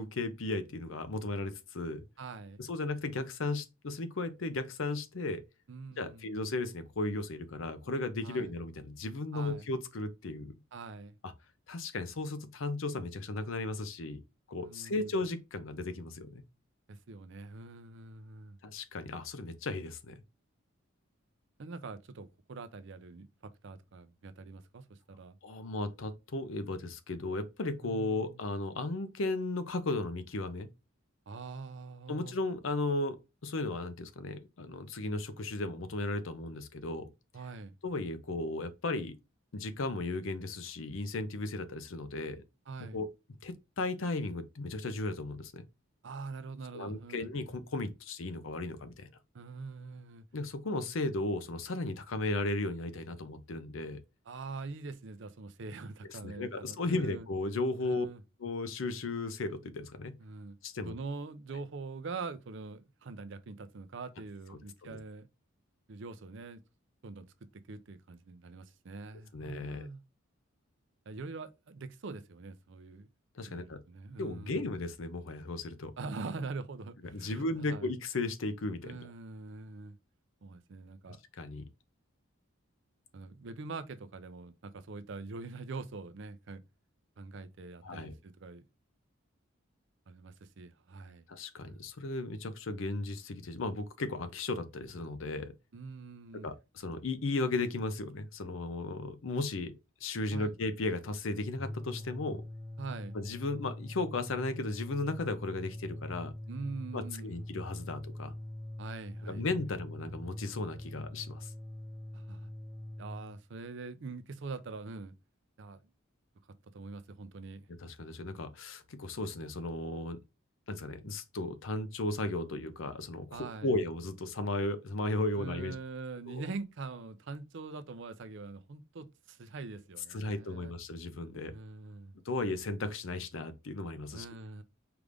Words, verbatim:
ケーピーアイ っていうのが求められつつ、はい。そうじゃなくて逆算しそれに加えて逆算して、うじゃあ、フィーん。ルドセールスにはこういう要素いるから、これができるようにはい。なろうみたいな自分の目はい。標を作るっていう。はい。あ、確かにそうすると単調さめちゃくちゃなくなりますし、こうう成長ん。実感が出てきますよね。ですよね。うんうんうん。確かに、あ、それめっちゃいいですね。え、なんかちょっと心当たりあるファクターとか見当たりますか？そしたら。あ、まあ、例えばですけど、やっぱりうん。こう、あの、案件の角度の見極めま、もちああ。ろん、あの、そういうのは何て言うんすかね、あの、次の職種でも求められるとは思うんですけど、はい。とはいえ、こう、やっぱり時間も有限ですし、インセンティブ制だったりするので、はい。こう、撤退タイミングってめちゃくちゃ重要だと思うんですね。ああ、なるほどなるほど。うその案件ん。にココミットしていいのか悪いのかみたいな。うんうんうんうん。で、そこの精度をそのさらに高められるようになりたいなと思ってるんで。ああ、いいですね、じゃあ、その精度をですね。高める、だからそういう意味でうん。こう情報うん。の収集精度って言ったらいいんすかね、うん。どしてもの情報がその判断に役に立つのかってあ、いう見極そうですそうです。める要素をね、どんどん作っていくっていう感じになりますしね。ですね。ああ。あ、色々あ、できそうですよね、そういう風確かになんか、にやるとね。うでもゲーん。ムですね、もはやそうすると。ああ、なるほど。なんか自分でこうはい。育成していくみたうんうんいな。うんうん。そうですね、なんか確かに。あの、ウェブマーケとかでも、なんかそういった色々な要素をね、か考えてやったはい。りするとかいうありますし、はい。確かに。それめちゃくちゃ現実的で、まあ、僕結構飽き性だったりするので、うんうんうん。なんか、その、い言い訳できますよね。その、もし習字のはい。KPI が達成できなかったとしても、ま、はい。自分ま、評価はされないけど、自分の中ではこれができてるから、うんうんま、次に生うん。きるはずだとか、はいなんかはい。メンタルもなんか持ちそうな気がします。ああ、ああ、それで、うん、いけそうだったら、うん、いや、良かったと思いますよ、ほんとに。いや、確かに確かに。なんか、結構そうすね、その、なんすかね、ずっと単調作業というか、その、こはい。荒野をずっとさまよさまようよううなイメージーん、にねんかんを単調だと思われ作業は、あの、ほんと辛いですよね。辛いと思いました、自分で。うんうん。とはいえ選択肢ないしなっていうのもありますし。うん。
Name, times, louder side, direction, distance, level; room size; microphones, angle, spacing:
voice 1, 0.0-2.0 2.6-5.4 6.0-10.5 11.7-14.2 14.5-16.4 18.6-20.2 25.4-30.7 32.1-33.2 33.4-37.1 37.8-39.1 39.5-42.4 42.9-43.1 43.4-45.6 46.7-49.1 50.3-54.0 56.1-58.1 58.4-60.1 60.6-60.9 64.9-65.0 69.3-69.9 73.4-73.8 74.2-75.9 77.1-79.0 81.3-81.6 87.8-88.1 91.3-95.5 96.4-99.7 100.0-102.4 103.1-106.3 106.9-108.3 109.3-111.5 117.8-120.2 120.7-125.7 126.3-126.4 130.1-131.6 132.2-134.3, left 2 dB, 70° left, 0.6 m, -35 dB
voice 2, 2.2-2.6 5.7-6.4 8.2-8.5 9.3-9.6 10.7-11.2 14.6-15.1 16.9-18.6 21.6-25.4 27.8-28.4 31.3-32.4 37.3-37.7 42.7-43.0 46.0-47.3 49.3-50.2 54.3-57.3 57.8-58.2 60.2-60.6 60.9-65.3 65.9-66.6 67.0-67.3 67.5-70.0 71.1-73.1 73.5-74.6 76.0-77.9 78.8-80.0 80.4-81.2 83.1-86.6 87.2-88.6 90.1-91.2 91.6-91.8 95.7-96.5 100.3-100.6 102.8-103.2 106.5-107.4 108.8-109.4 112.1-112.5 113.0-115.1 115.6-115.8 116.7-117.7 123.3-123.8 125.4-130.7 131.5-132.1 134.1-134.6, right 3 dB, 60° right, 0.5 m, -44 dB
sound 1, 101.5-113.4, left 1 dB, 5° right, 0.4 m, -43 dB
4.8 x 2.5 x 3.3 m
head